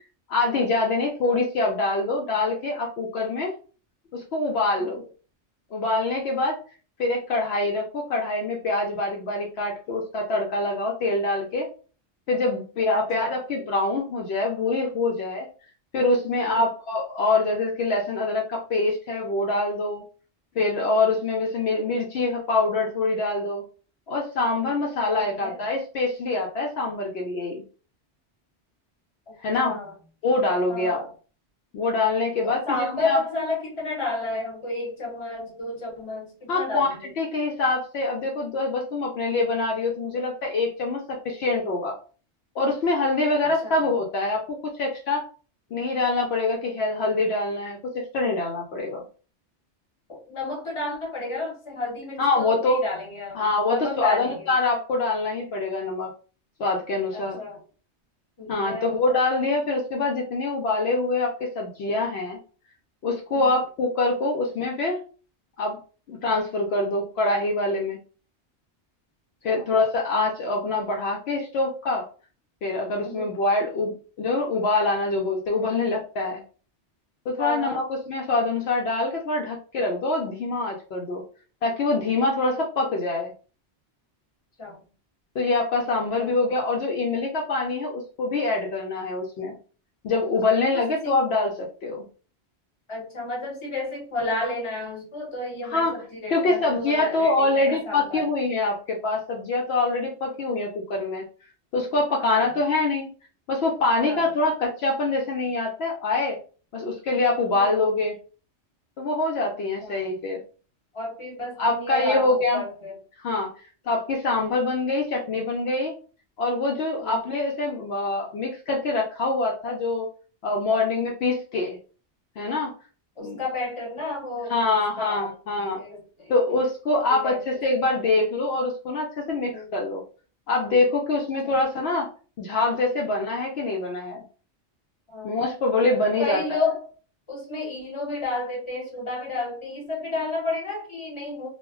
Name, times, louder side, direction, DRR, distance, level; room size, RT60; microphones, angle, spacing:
voice 1, 0.3-3.5 4.1-5.0 5.7-6.6 7.0-11.7 12.3-15.5 15.9-20.0 20.6-23.6 24.1-27.6 29.4-29.8 30.2-31.0 31.7-33.2 36.5-41.9 42.6-44.4 44.8-45.2 45.7-49.0 52.2-52.8 53.3-56.1 56.6-57.4 58.5-62.4 63.0-65.0 65.6-65.8 66.1-68.0 69.4-72.0 72.6-76.4 77.3-81.2 81.6-83.3 85.4-89.6 90.0-92.1 95.7-95.9 96.3-101.2 101.7-103.1 103.5-106.4 106.7-108.2 109.0-110.4 111.6-112.6 113.2-116.0 116.4-120.1 120.4-121.8 122.4-122.7 123.2-123.4 124.5-125.8 126.3-130.0 130.5-132.1 132.4-134.2 135.2-136.7, left 3 dB, 70° left, -1 dB, 0.8 m, -25 dB
voice 2, 12.9-13.3 16.4-16.7 25.2-25.6 29.6-29.9 30.7-31.1 32.4-37.1 43.6-43.8 50.1-54.5 57.1-57.6 58.4-59.0 63.3-63.6 69.5-69.7 73.0-73.3 77.4-77.8 84.6-84.8 86.2-86.4 90.7-91.1 92.9-98.3 102.2-102.6 104.0-104.3 107.5-107.7 109.8-110.1 110.9-112.9 117.0-117.2 123.2-125.3 125.6-126.6 127.1-127.4 129.5-129.7 131.4-131.5 135.1-135.4 136.2-136.8 137.3-141.5, left 3 dB, 30° left, -2 dB, 0.9 m, -32 dB
2.2 x 2.1 x 3.5 m, 0.38 s
omnidirectional pair, 1.2 m